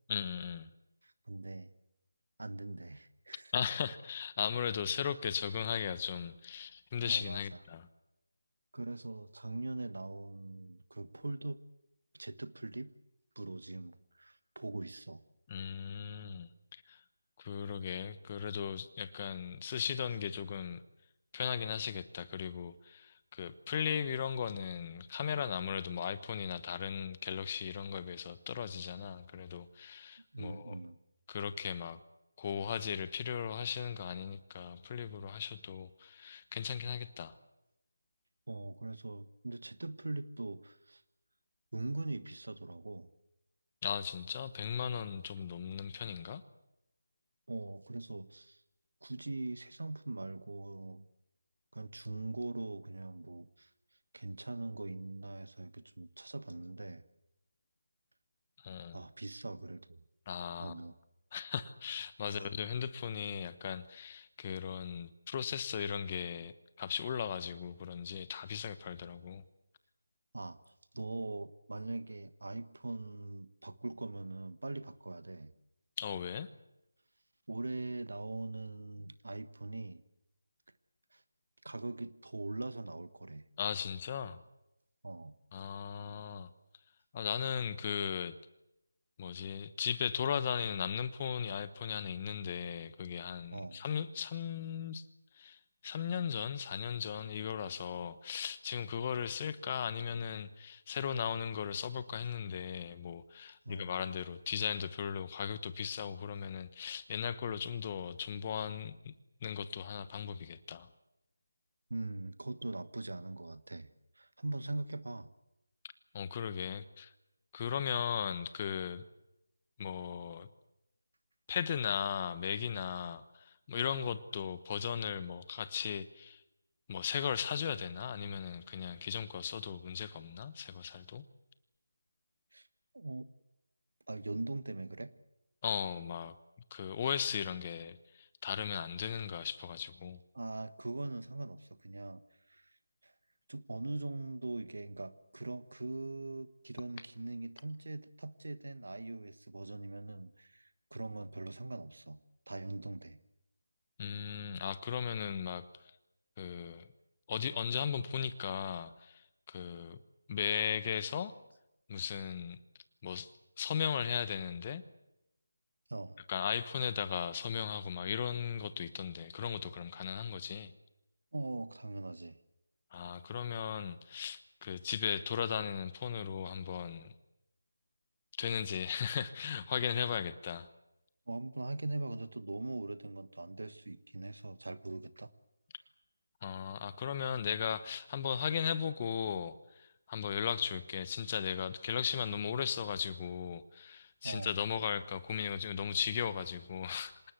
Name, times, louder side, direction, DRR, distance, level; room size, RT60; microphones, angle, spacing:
voice 1, 0.1-0.7 3.5-7.8 15.5-17.0 17.4-20.8 21.3-30.7 31.3-32.0 32.4-37.4 43.8-46.4 58.6-59.0 60.3-60.8 61.3-69.4 76.0-76.5 83.6-84.4 85.5-86.5 87.1-88.4 89.2-95.1 95.4-109.1 109.4-110.9 116.1-117.1 117.5-119.0 119.8-120.5 121.5-126.4 126.9-131.2 135.6-136.4 136.7-140.2 154.0-155.7 156.4-156.9 157.3-160.0 160.3-161.3 161.9-162.6 163.0-163.3 163.6-164.8 166.3-170.7 172.9-177.1 178.4-180.7 186.4-197.2, left 8 dB, 25° left, 15 dB, 1.1 m, -37 dB
voice 2, 1.0-1.7 2.4-3.5 7.1-7.4 8.7-11.6 12.1-12.9 13.3-15.2 30.3-31.0 38.5-41.0 41.7-43.1 47.5-48.6 49.0-51.1 51.7-53.7 54.1-57.0 58.9-60.0 60.6-61.0 62.3-62.5 70.3-70.6 70.9-75.5 77.5-80.0 81.1-81.2 81.6-83.5 85.0-85.4 93.5-93.8 103.6-103.9 111.9-113.9 114.2-115.3 132.5-132.7 132.9-133.3 134.1-135.1 140.3-142.2 142.5-142.7 143.0-143.1 143.5-152.2 152.5-153.2 165.9-166.2 171.3-172.4 181.3-185.3 194.2-194.6, right 2 dB, 70° right, 15 dB, 1.3 m, -41 dB
26.5 x 19.0 x 8.2 m, 0.88 s
figure-of-eight pair, 160°, 0 cm